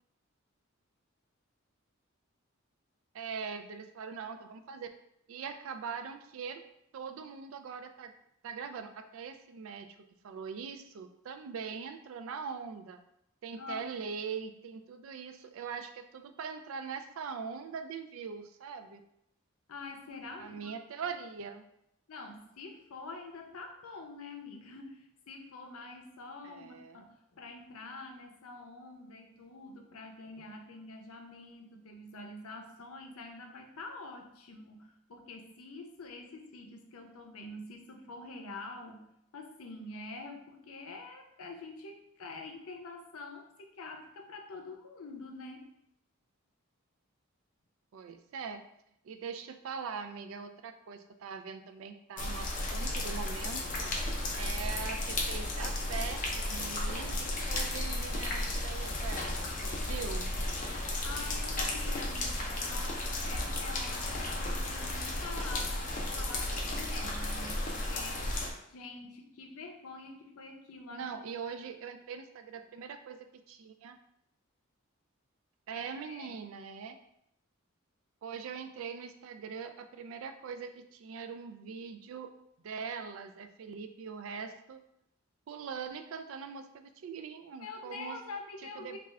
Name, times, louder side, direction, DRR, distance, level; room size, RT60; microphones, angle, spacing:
voice 1, 3.1-4.9 5.3-6.6 6.9-8.1 8.4-13.0 13.4-19.0 20.4-21.6 26.4-27.1 47.9-48.6 49.0-53.9 54.4-60.3 70.9-74.0 75.7-77.0 78.2-82.3 82.6-84.8 85.5-88.2 88.6-89.0, right 6 dB, 75° right, 8 dB, 0.3 m, -42 dB
voice 2, 13.6-13.9 19.7-20.7 22.1-45.7 61.0-68.3 68.7-71.1 75.8-76.4 87.6-89.0, left 3 dB, 85° left, 3 dB, 0.6 m, -46 dB
sound 1, 52.2-68.5, left 1 dB, 35° left, 0.5 m, -34 dB
3.4 x 2.4 x 3.2 m, 0.77 s
head